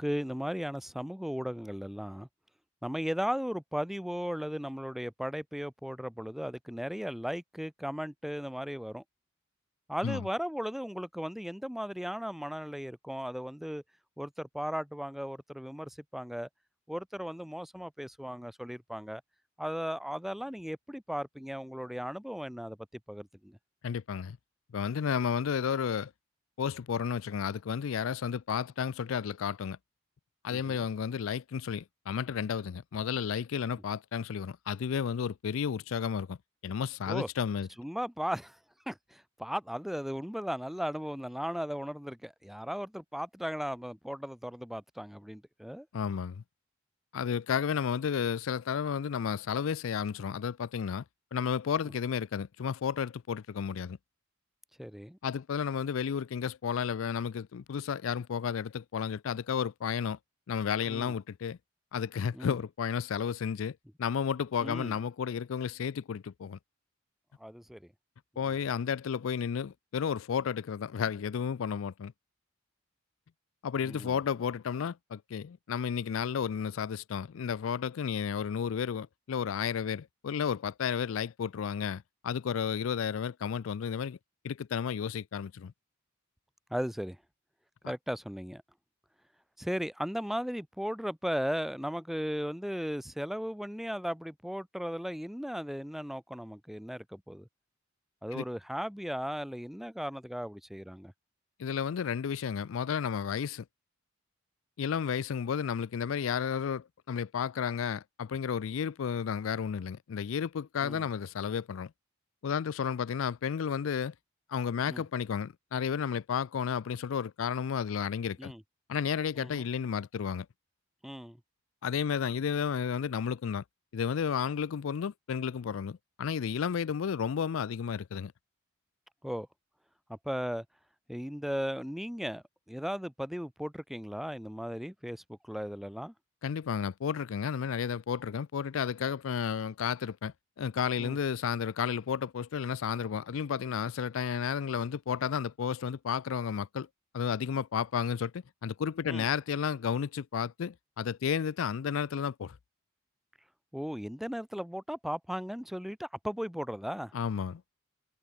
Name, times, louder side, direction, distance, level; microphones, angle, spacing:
voice 1, 0.0-2.3 2.8-9.0 9.9-13.8 14.2-16.5 16.9-19.2 19.6-22.8 23.1-23.6 30.5-30.9 37.1-37.3 37.8-38.6 38.9-45.9 54.8-55.2 60.9-61.1 62.3-62.6 64.6-65.0 67.4-67.9 68.5-68.6 73.8-74.2 86.7-87.2 87.9-88.6 89.6-97.5 98.2-101.1 110.8-111.1 114.9-115.1 118.4-118.6 119.4-119.7 121.0-121.4 129.2-129.5 130.1-130.6 131.1-136.1 141.0-141.2 149.1-149.3 153.7-157.1, equal, ahead, 0.9 m, -36 dB
voice 2, 23.8-24.4 24.7-26.1 26.6-29.8 30.4-36.4 36.6-37.7 45.9-46.4 47.1-51.0 51.3-54.0 55.2-60.2 60.5-61.6 61.9-66.6 68.4-72.1 73.6-84.2 84.4-85.7 87.8-87.9 98.3-98.4 101.6-103.6 104.8-111.9 112.4-114.1 114.5-118.5 118.9-120.5 121.8-123.6 123.9-128.3 136.4-146.9 147.1-152.6 157.1-157.6, left 7 dB, 80° left, 0.4 m, -32 dB
head